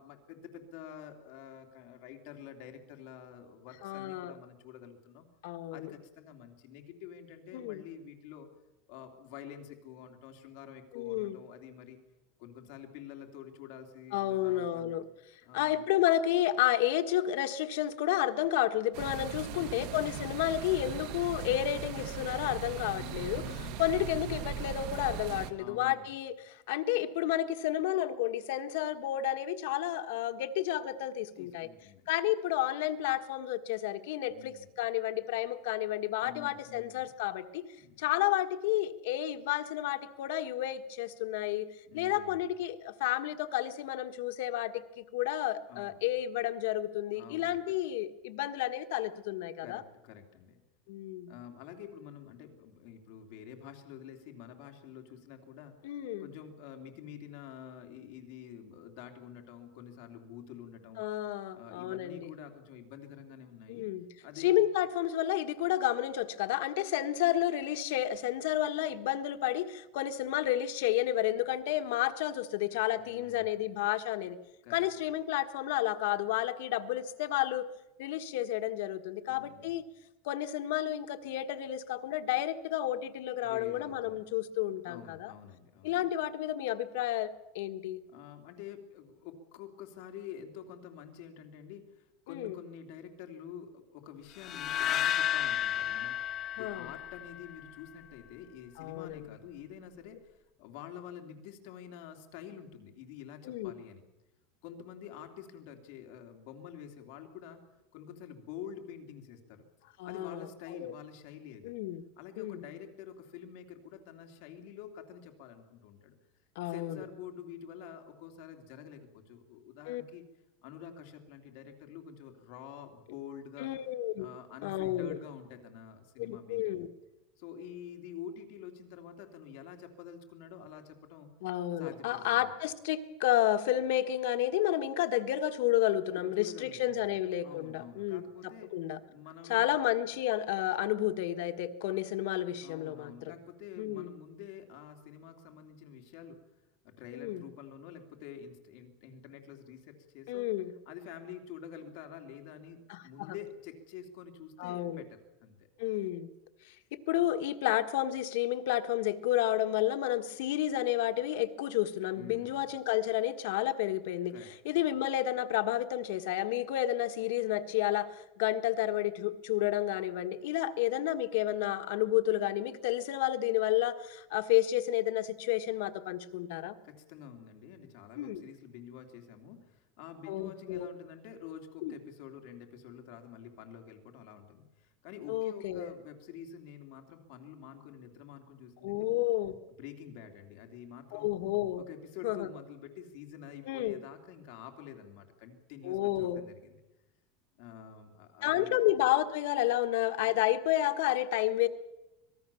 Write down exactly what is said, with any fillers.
మనకు పెద్ద పెద్ద ఆహ్, క రైటర్‌ల, డైరెక్టర్‌ల వర్క్స్ అన్నీ కూడా ఆ! మనం చూడగలుగుతున్నాం. అది అవును. ఖచ్చితంగా మంచి. నెగెటివ్ ఏంటంటే హ్మ్. మళ్ళీ వీటిలో ఆహ్, వయలెన్స్ ఎక్కువగా ఉండటం, శృంగారం ఎక్కువగా ఉండటం, హ్మ్. అది మరి కొన్ని కొన్ని సార్లు పిల్లలతోటి చూడాల్సిన సన్ అవునవును. ఆహ్, ఆహ్ ఇప్పుడు మనకి ఆ ఏజ్ రెస్ట్రిక్షన్స్ కూడా అర్థం కావట్లేదు. ఇప్పుడు మనం చూసుకుంటే కొన్ని సినిమాలకి ఎందుకు ఏ రేటింగ్ ఇస్తున్నారో అర్థం కావట్లేదు. కొన్నిటికి ఎందుకు ఇవ్వట్లేదో కూడా అర్థం కావట్లేదు. అవునండి. వాటి అంటే ఇప్పుడు మనకి సినిమాలనుకోండి సెన్సార్ బోర్డ్ అనేవి చాలా ఆహ్, గట్టి జాగ్రత్తలు తీసుకుంటాయి. తీసుకుంటుంది. కానీ ఇప్పుడు ఆన్‌లైన్ ప్లాట్‌ఫార్మ్స్ వచ్చేసరికి హ్మ్. నెట్‌ఫ్లిక్స్‌కి కానివ్వండి, ప్రైమ్‌కి కానివ్వండి వాటి హ్మ్. వాటి హ్మ్. సెన్సార్స్ కాబట్టి హ్మ్. చాలా వాటికి ఏ ఇవ్వాల్సిన వాటికి కూడా యూఏ ఇచ్చేస్తున్నాయి. లేదా హ్మ్. కొన్నిటికి ఫ్యామిలీతో కలిసి మనం చూసే వాటికి కూడా ఆహ్, అవును. ఏ ఇవ్వడం జరుగుతుంది. అవునండి. ఇలాంటి ఇబ్బందులనేవి తలెత్తుతున్నాయి కదా! కరెక్ట్. కరెక్ట్ అండి. హ్మ్. ఆహ్, అలాగే ఇప్పుడు మనం అంటే ఇప్పుడు వేరే భాషలు వదిలేసి మన భాషల్లో చూసినా కూడా హ్మ్. కొంచెం ఆహ్, మితిమీరిన ఇ ఇది దాటి ఉండటం, కొన్నిసార్లు బూతులు ఉండటం ఆ! ఆహ్, ఇవన్నీ అవునండి. కూడా కొంచెం ఇబ్బందికరంగానే ఉన్నాయి. హ్మ్. అదే స్ట్రీమింగ్ ప్లాట్‌ఫార్మ్స్ వల్ల ఇది కూడా గమనించొచ్చు కదా! అంటే సెన్సార్‌లో రిలీజ్ చే సెన్సార్ వల్ల ఇబ్బందులు పడి కొన్ని సినిమాలు రిలీజ్ చేయనివ్వరు. ఎందుకంటే మార్చాల్సొస్తది చాలా థీమ్స్ హ్మ్. అనేది, భాష అనేది. కానీ కరెక్ట్. స్ట్రీమింగ్ ప్లాట్‌ఫార్మ్‌లో అలా కాదు. వాళ్ళకి డబ్బులిస్తే వాళ్ళు రిలీజ్ చేసేయడం జరుగుతుంది. కాబట్టి హ్మ్. కొన్ని సినిమాలు ఇంకా థియేటర్ రిలీజ్ కాకుండా డైరెక్ట్‌గా ఓటీటీలోకి రావడం రిలీజ్ కూడా మనం అవుతున్నాయి. చూస్తూ ఉంటాం అవును. కదా! అవునండి. అవునండి. ఇలాంటి వాటి మీద మీ అభిప్రాయం ఏంటి? ఆహ్, అంటే ఒక్కొక్కసారి ఎంతో కొంత మంచేంటంటే అండి, కొన్ని హ్మ్. కొన్ని డైరెక్టర్లు ఒక విషయాన్ని బాగా చెప్పాలనుకుంటారు. మనం ఇప్పుడు ఆ! ఆర్ట్ అనేది మీరు చూసినట్టయితే ఈ సినిమా అనే అవునండి. కాదు ఏదైనా సరే వాళ్ళ వాళ్ళ నిర్దిష్టమైన స్టైల్ ఉంటుంది. ఇది ఇలా హ్మ్. చెప్పాలి అని. కొంతమంది ఆర్టిస్ట్‌లుంటారు. చే ఆహ్, బొమ్మలు వేసే వాళ్ళు కూడా కొన్ని కొన్ని సార్లు బోల్డ్ పెయింటింగ్స్ ఏస్తారు. ఆ! అది వాళ్ళ స్టైల్, అవును. వాళ్ళ శైలి అది. హ్మ్. అలాగే ఒక హ్మ్. డైరెక్టర్, ఒక ఫిల్మ్ మేకర్ కూడా తన శైలిలో కథను చెప్పాలనుకుంటూ ఉంటాడు. ఈ అవును. సెన్సార్ బోర్డ్ వీటి వల్ల ఒక్కోసారి అది జరగలేకపోవచ్చు. ఉ హ్మ్. ఉదాహరణకి 'అనురాగ్ కశ్యప్' లాంటి డైరెక్టర్లు కొంచెం రా, బోల్డ్‌గా హ్మ్. ఆహ్, అవును. అన్‌ఫిల్టర్డ్‌గా ఉంటాయి తన సినిమా హుహు. మేకింగ్. సో, ఇది ఓటీటీలో వచ్చిన తర్వాత తను ఎలా చెప్పదలుచుకున్నాడో అలా చెప్పటం అవును. ఆ సాధ్యపడుతుంది. ఆర్టిస్టిక్ ఫిల్మ్ మేకింగ్ అనేది మనం ఇంకా దగ్గరగా చూడగలుగుతున్నాం. రిస్ట్రిక్షన్స్ చూడగలుగుతున్నాం. అనేవి అవును. లేకుండా. అవును. హ్మ్. కాకపోతే తప్పకుండా. మనం చాలా ఏంటంటే మంచి ఆహ్, అనుభూతే ఇదైతే కొన్ని సినిమాల విషయంలో అవునవును. మాత్రం. కాకపోతే హ్మ్. మనం ముందే ఆ సినిమాకి సంబంధించిన విషయాలు ట్రైలర్ హ్మ్. రూపంలోనో లేకపోతే ఇన్‌స్ట ఇన్ ఇంటర్నెట్‌లో రీసెర్చ్ చేసో హ్మ్. అది ఫ్యామిలీ చూడగలుగుతారా? లేదా? అని ముందే చెక్ చేసుకొని చూస్తే అవును. బెటర్ అంతే. హ్మ్. ఇప్పుడు ఈ ప్లాట్‌ఫార్మ్స్, ఈ స్ట్రీమింగ్ ప్లాట్‌ఫార్మ్స్ ఎక్కువ రావడం వల్ల మనం సీరీస్ అనే వాటివి ఎక్కువ చూస్తున్నాం. బింజ్ హ్మ్. వాచింగ్ కల్చర్ అనేది చాలా పెరిగిపోయింది. కరెక్ట్. ఇది మిమ్మల్ని ఏదన్నా ప్రభావితం చేసాయా? మీకు ఏదన్నా సీరీస్ నచ్చి అలా గంటల తరబడి చూ చూడడం గానివ్వండి, ఇలా ఏదన్నా మీకేమన్నా అనుభూతులు గాని, మీకు తెలిసిన వాళ్ళు దీనివల్ల ఆహ్, ఫేస్ చేసిన ఏదన్నా సిట్యుయేషన్ మాతో పంచుకుంటారా? ఖచ్చితంగా ఉందండి. అంటే చాలా వెబ్ హ్మ్. సీరీస్‌లు బింజ్ వాచ్ చేశాము. ఆ బింజ్ వాచింగ్ ఓహో! ఎలా ఉంటుందంటే రోజుకొక హ్మ్. ఎపిసోడ్, రెండు ఎపిసోడ్‌లు తర్వాత మళ్ళీ పనిలోకెళ్ళిపోవడం అలా ఉంటుంది. కానీ ఒకే ఓకే. ఒక్క వెబ్ సీరీస్ నేను మాత్రం పనులు మానుకొని, నిద్ర మానుకొని చూసిందైతే ఓహ్! 'బ్రేకింగ్ బ్యాడ్' అండి. అది మాత్రం ఓహో! ఒక ఎపిసోడ్‌తో మొదలుపెట్టి సీజన్ హ్మ్. అయిపోయేదాకా ఇంకా ఆపలేదన్నమాట. కంటిన్యూయస్‌గా ఓహ్! చూడడం జరిగింది. ఆహ్, అది దాంట్లో మీ భావోద్వేగాలు ఎలా ఉన్నాయి? అది అయిపోయాక అరే! టైమ్ వే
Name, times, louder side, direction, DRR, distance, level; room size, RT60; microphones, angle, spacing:
voice 1, 0.0-5.2 5.7-8.5 8.9-12.0 12.4-14.9 15.4-15.9 19.4-20.0 22.9-23.9 25.6-26.1 31.4-32.0 34.3-34.7 36.2-37.1 37.8-38.1 41.9-42.4 45.7-46.0 47.1-47.6 49.6-50.6 51.3-61.0 61.5-63.9 64.2-64.6 73.0-73.5 74.6-74.9 79.2-79.7 83.4-84.2 84.8-86.1 88.1-104.0 104.6-107.6 107.9-109.7 110.0-111.8 112.2-116.1 116.7-120.2 120.6-123.7 124.2-126.9 127.4-131.3 131.8-132.5 136.1-138.7 139.1-139.7 142.6-146.4 146.8-150.5 150.8-155.7 162.1-162.6 164.3-164.5 176.8-189.2 189.7-191.3 191.8-196.8 197.6-198.8, left 9 dB, 50° left, 4 dB, 3.0 m, -48 dB
voice 2, 3.8-4.3 5.4-5.9 7.5-7.8 10.9-11.4 14.1-15.0 15.5-23.4 23.8-31.7 32.1-37.6 38.0-41.7 41.9-49.8 50.9-51.3 55.8-56.3 61.0-62.3 63.7-64.1 64.4-74.4 74.7-77.7 78.0-79.8 80.2-85.3 85.8-88.0 92.3-92.6 96.6-96.9 98.8-99.3 103.5-103.7 110.0-110.4 110.7-110.9 111.6-112.0 112.4-112.6 116.5-117.0 119.9-120.0 123.6-124.3 124.6-125.2 126.2-126.9 131.4-139.0 139.5-143.1 143.8-144.1 147.1-147.4 150.3-150.7 152.9-153.3 154.6-155.0 155.8-156.3 156.9-164.3 164.6-176.7 178.2-178.4 180.3-180.9 181.8-181.9 185.3-185.9 188.8-189.6 191.1-191.8 192.2-192.5 193.6-194.0 195.8-196.4 198.4-201.7, left 13 dB, 70° left, 7 dB, 1.5 m, -31 dB
sound 1, 18.9-25.5, right 8 dB, 50° right, 1.5 m, -39 dB
sound 2, 94.4-97.6, left 11 dB, 25° left, 0.9 m, -32 dB
25.5 x 19.5 x 7.1 m, 0.98 s
supercardioid pair, 175°, 0 cm